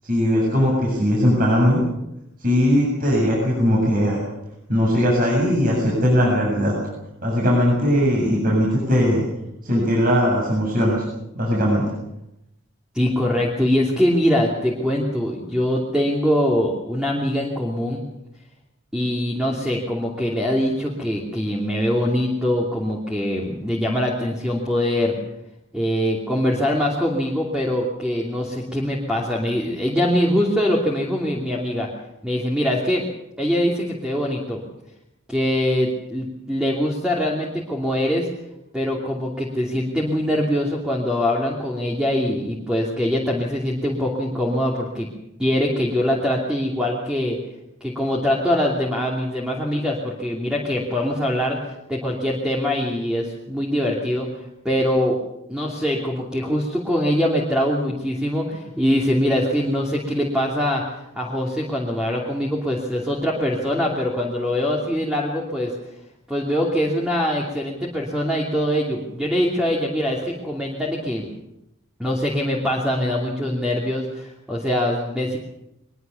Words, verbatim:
Si ves como que sigues en plan amigo, sí te diría que como que no sigas ahí y aceptes la realidad, básicamente, y permítete sentir la- las emociones, básicamente. Sí, correcto. Y es que mira, te cuento, yo tengo una amiga en común y no sé, como que le ha dicho que, que me ve bonito, como que le llama la atención poder eh, conversar más conmigo, pero que no sé qué me pasa. Me, ella me, justo de lo que me dijo mi, mi amiga, me dice, mira, es que ella dice que te ve bonito, que le gusta realmente como eres, pero como que te siente muy nervioso cuando hablan con ella y, y pues que ella también se siente un poco incómoda porque quiere que yo la trate igual que, que como trato a las demás, a mis demás amigas, porque mira que podemos hablar de cualquier tema y es muy divertido, pero no sé, como que justo con ella me trabo muchísimo y dice, mira, es que no sé qué le pasa a José cuando me habla conmigo, pues es otra persona, pero cuando lo veo así de largo, pues, pues veo que es una excelente persona y todo ello. Yo le he dicho a ella, mira, es que coméntale que no sé qué me pasa, me da muchos nervios, o sea, me,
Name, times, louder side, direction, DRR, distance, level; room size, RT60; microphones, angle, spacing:
voice 1, 0.0-1.8 2.4-4.2 4.7-6.7 7.2-9.2 9.6-11.0 11.4-11.8, equal, 40° right, -4 dB, 7.9 m, -19 dB
voice 2, 12.9-18.0 18.9-25.2 25.7-31.9 32.2-33.0 33.4-34.6 35.3-38.3 38.7-45.1 45.4-47.4 47.8-55.2 55.5-60.8 61.2-65.7 66.3-71.3 72.0-75.4, equal, 5° right, -2 dB, 2.8 m, -23 dB
23.0 x 21.5 x 7.0 m, 0.85 s
head